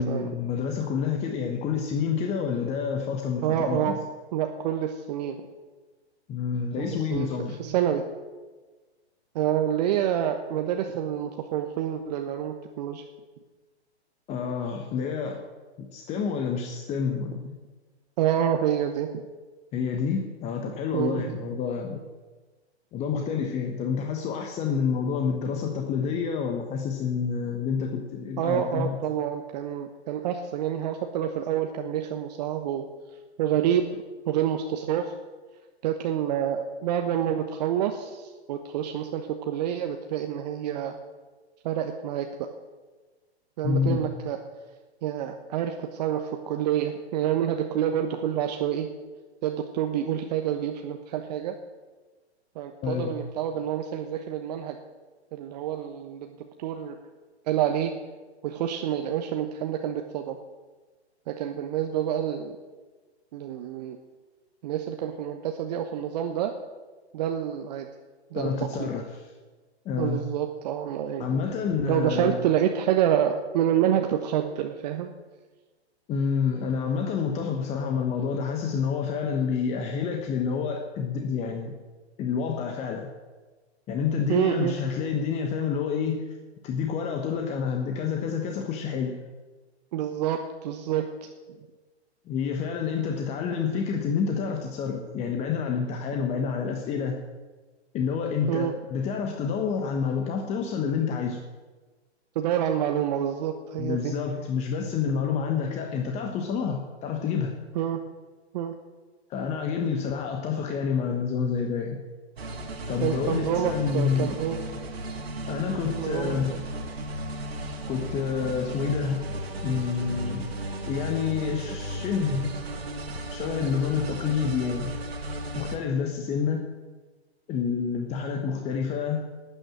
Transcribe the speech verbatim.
المدرسة كلها كده يعني كل السنين كده ولا ده فترة من اه فترات؟ اه لا، كل السنين. مم، ده اسمه ايه في في النظام؟ ثانوي. آه، اللي هي مدارس المتفوقين للعلوم والتكنولوجيا. اه اللي هي ستيم ولا مش ستيم؟ اه، هي دي. هي دي؟ اه طب حلو والله، مم. يعني الموضوع موضوع مختلف يعني. طب انت حاسه احسن من موضوع من الدراسة التقليدية ولا حاسس ان اللي انت كنت اه اه اتعلمته؟ طبعا كان كان احسن، يعني هو حتى لو في الاول كان رخم وصعب و- وغريب وغير مستصاغ، لكن آه، بعد ما بتخلص وتخش مثلا في الكلية بتلاقي إن هي فرقت معاك بقى. فاهم، بتلاقي مم. إنك آه، يعني عارف تتصرف في الكلية. يعني هو منهج الكلية برضه كله عشوائي، ده الدكتور بيقول حاجة ويجيب في الامتحان حاجة. فالطالب اللي ايوه. متعود إن هو مثلا يذاكر المنهج اللي هو اللي الدكتور قال عليه ويخش ما يلاقوش في الامتحان، ده كان بيتصدم. لكن بالنسبة بقى لل- للناس اللي كانوا في المدرسة دي أو في النظام ده، ده العادي، ده تعرف التقليدي. تتصرف. آه. بالظبط اه ما- يعني عامة لو دخلت آه، لقيت حاجة من المنهج تتخض، فاهم. أمم، انا عامه متفق بصراحه مع الموضوع ده، حاسس ان هو فعلا بيأهلك لان هو الد- يعني الواقع فعلا. يعني انت الدنيا امم مش هتلاقي الدنيا فاهم اللي هو ايه، تديك ورقه وتقول لك انا هدي كذا كذا كذا خش حل. بالظبط بالظبط. هي فعلا انت بتتعلم فكره ان انت تعرف تتصرف، يعني بعيدا عن الامتحان وبعيدا عن الاسئله، اللي هو انت امم بتعرف تدور على المعلومه، بتعرف توصل للي انت عايزه. تدور على المعلومة، بالظبط هي دي. بالظبط، مش بس ان المعلومه عندك، لا انت تعرف توصل لها، تعرف تجيبها. امم امم فانا عاجبني بصراحه، اتفق يعني مع النظام زي ده يعني. طب انت قول لي مثلا. نظامك كان ايه؟ انا كنت نظامك ايه؟ كنت اسمه ايه ده، مم، يعني شبه شبه النظام التقليدي يعني، مختلف بس سنة. الامتحانات مختلفة،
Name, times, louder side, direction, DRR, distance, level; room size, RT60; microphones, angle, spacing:
voice 1, 0.0-3.9 6.3-7.6 14.3-15.4 15.8-17.5 19.7-22.0 22.9-29.0 43.6-44.1 52.8-53.1 68.3-69.0 69.8-70.2 71.2-72.3 76.1-81.7 82.2-83.1 83.9-86.4 86.6-89.2 92.3-97.2 97.9-101.4 103.8-107.5 109.3-112.0 112.9-114.4 115.5-116.5 117.9-119.2 119.6-120.4 120.9-122.6 123.3-124.9 125.5-126.7 127.5-129.2, left 6 dB, 20° left, 3 dB, 1.2 m, -28 dB
voice 2, 3.4-4.0 4.3-5.4 6.8-7.3 7.6-8.0 9.3-13.0 18.2-19.2 20.9-21.4 28.4-32.9 33.4-35.1 35.8-40.9 41.6-42.5 43.6-44.4 45.0-48.9 49.4-51.6 52.5-54.8 55.3-56.9 57.5-58.0 58.4-60.4 61.3-62.6 63.3-64.0 64.6-66.5 67.1-67.9 68.3-68.9 70.0-71.4 71.9-75.1 84.3-84.7 89.9-91.1 91.5-91.6 98.5-98.7 102.3-104.1 107.7-108.0 108.5-108.8 113.0-114.6 116.0-116.6 117.6-117.8, right 10 dB, 40° right, 5 dB, 1.1 m, -28 dB
Gothic Dutch Trance, 112.4-125.8, right 1 dB, 65° right, 2.6 m, -35 dB
12.5 x 9.1 x 8.9 m, 1.3 s
figure-of-eight pair, 120°, 33 cm